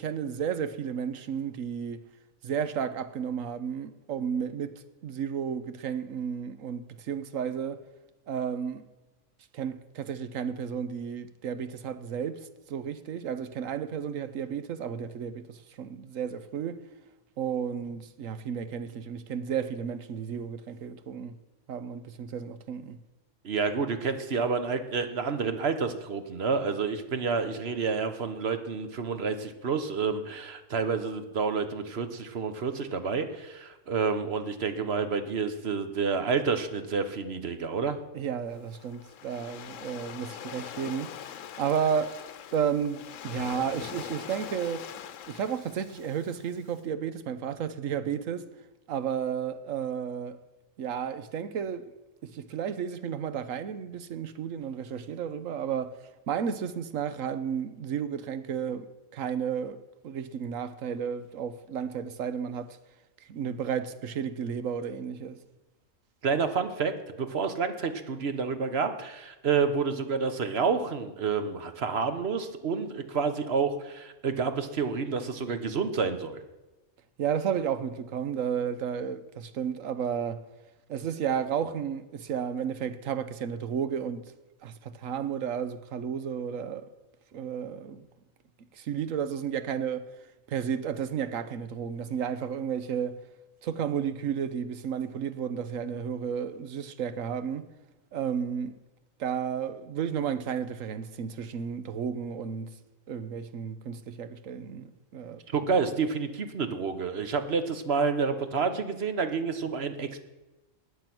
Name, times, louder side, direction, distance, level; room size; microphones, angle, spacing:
voice 1, 0.0-2.0 2.4-7.8 8.3-8.9 9.5-16.8 17.4-21.4 21.7-23.0 38.1-42.2 42.5-44.8 45.3-48.5 48.9-50.4 50.8-51.9 52.2-56.0 56.3-58.9 59.1-59.8 60.0-62.8 63.3-65.4 77.2-80.4 80.9-84.3 84.6-86.9 87.3-88.1 88.7-90.1 90.5-93.2 93.6-97.7 98.1-98.7 99.2-102.8 103.1-105.4, right 7 dB, 85° right, 1.2 m, -32 dB
voice 2, 23.4-38.0 66.2-76.4 105.5-110.2, right 5 dB, 55° right, 1.3 m, -29 dB
Waves surf, 38.5-46.7, left 9 dB, 80° left, 1.1 m, -43 dB
19.5 x 7.1 x 6.0 m
omnidirectional pair, 1.3 m